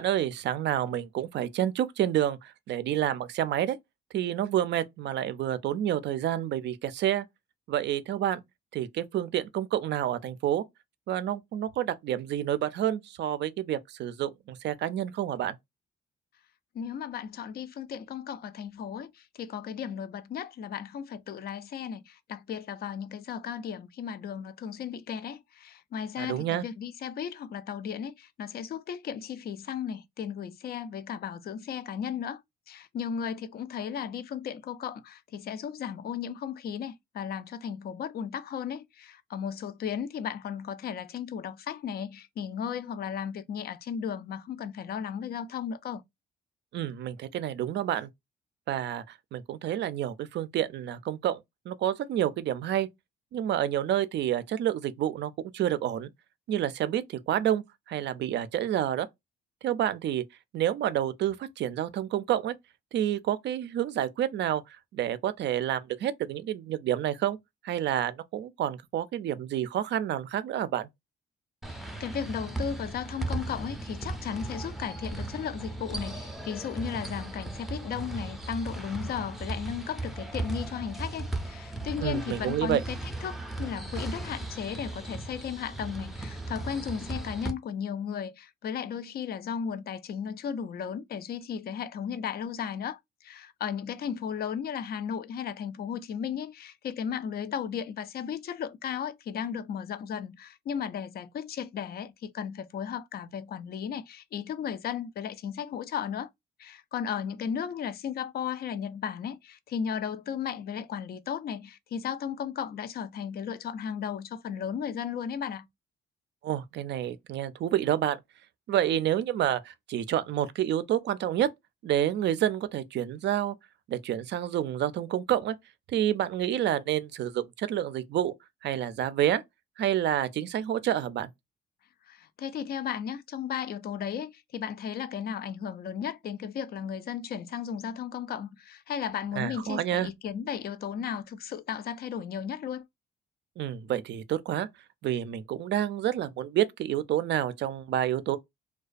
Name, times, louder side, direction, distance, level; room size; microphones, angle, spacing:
voice 1, 0.0-3.8 4.1-7.2 7.7-8.4 8.7-10.6 11.1-15.5 26.2-26.6 46.7-48.1 48.7-49.0 49.3-51.4 51.7-52.9 53.3-56.1 56.5-59.1 59.6-60.2 60.5-62.5 62.9-67.4 67.6-70.9 82.0-82.8 116.4-118.2 118.7-121.5 121.8-123.5 123.9-125.6 125.9-128.3 128.6-129.4 129.8-131.3 139.4-140.1 143.6-144.7 145.0-148.4, right 11 dB, 60° right, 0.4 m, -29 dB
voice 2, 16.7-32.4 32.7-46.0 71.7-106.3 106.6-115.7 132.1-142.9, left 8 dB, 50° left, 0.4 m, -35 dB
sound 1, 71.6-87.5, right 2 dB, ahead, 0.5 m, -37 dB
2.3 x 2.2 x 2.5 m
cardioid pair, 90°, 20 cm